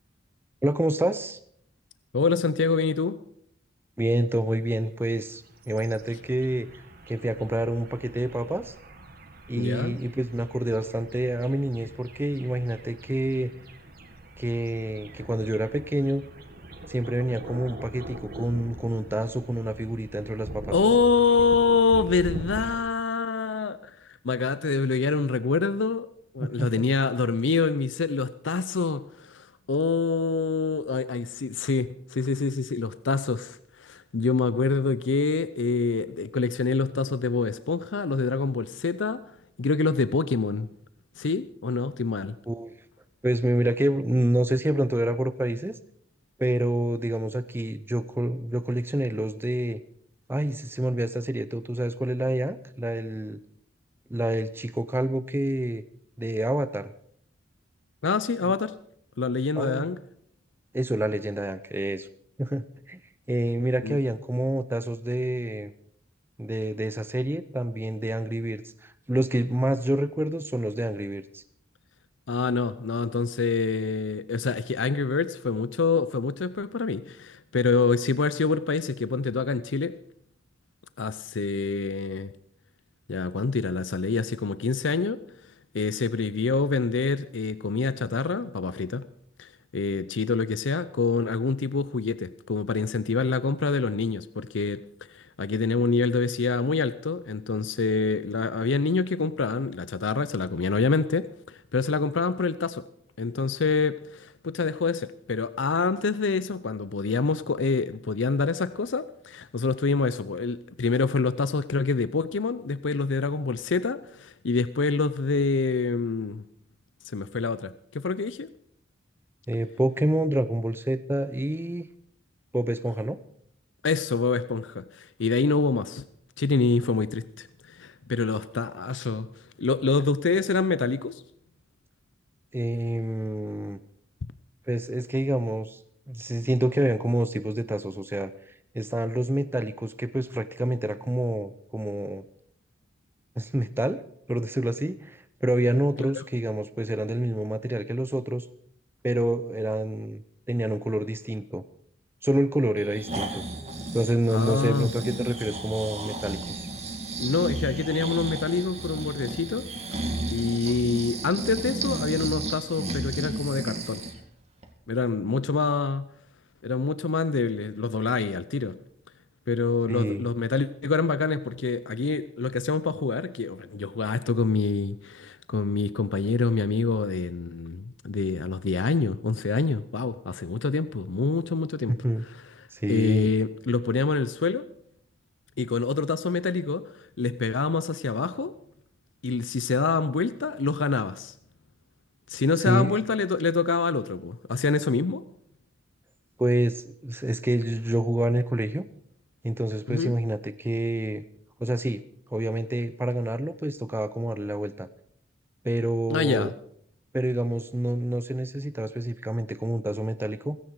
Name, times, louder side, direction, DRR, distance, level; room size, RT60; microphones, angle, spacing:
voice 1, 0.6-1.4 4.0-6.7 7.1-8.8 9.5-13.5 14.4-16.3 16.9-20.7 26.4-26.7 42.5-42.7 43.2-45.8 46.4-49.8 50.3-53.4 54.1-55.8 56.2-56.9 59.6-59.9 60.7-62.1 62.4-63.0 63.3-65.7 66.4-71.4 119.5-121.9 122.5-123.2 132.5-133.8 134.7-135.8 136.1-142.2 143.4-144.0 144.3-148.5 149.0-150.2 150.5-151.6 152.2-153.4 153.9-156.6 169.9-170.2 182.0-182.2 182.7-183.3 192.7-192.9 196.4-198.8 199.4-201.2 201.6-202.0 202.3-204.9 205.6-206.5 207.1-210.6, right 1 dB, 10° right, 12 dB, 0.6 m, -27 dB
voice 2, 2.1-3.2 9.6-10.0 20.7-26.1 26.3-39.2 39.6-40.7 41.2-42.4 58.0-58.7 59.2-60.0 63.8-64.0 72.3-80.0 81.0-82.3 83.1-85.2 85.7-89.1 89.4-94.8 95.1-102.8 103.2-116.4 117.0-118.5 123.8-126.1 126.4-129.3 129.6-131.2 154.3-154.9 157.2-159.6 160.3-164.0 164.9-166.0 166.6-168.8 169.5-182.0 182.6-184.6 185.6-188.5 189.2-191.3 192.3-195.2 199.9-200.1 206.1-206.5, left 4 dB, 70° left, 15 dB, 0.6 m, -26 dB
sound 1, 5.1-22.8, right 1 dB, 50° right, 1.8 m, -42 dB
Breathing, 152.8-164.2 164.6-164.7, right 2 dB, 35° right, 2.2 m, -33 dB
17.5 x 16.0 x 4.7 m, 0.65 s
head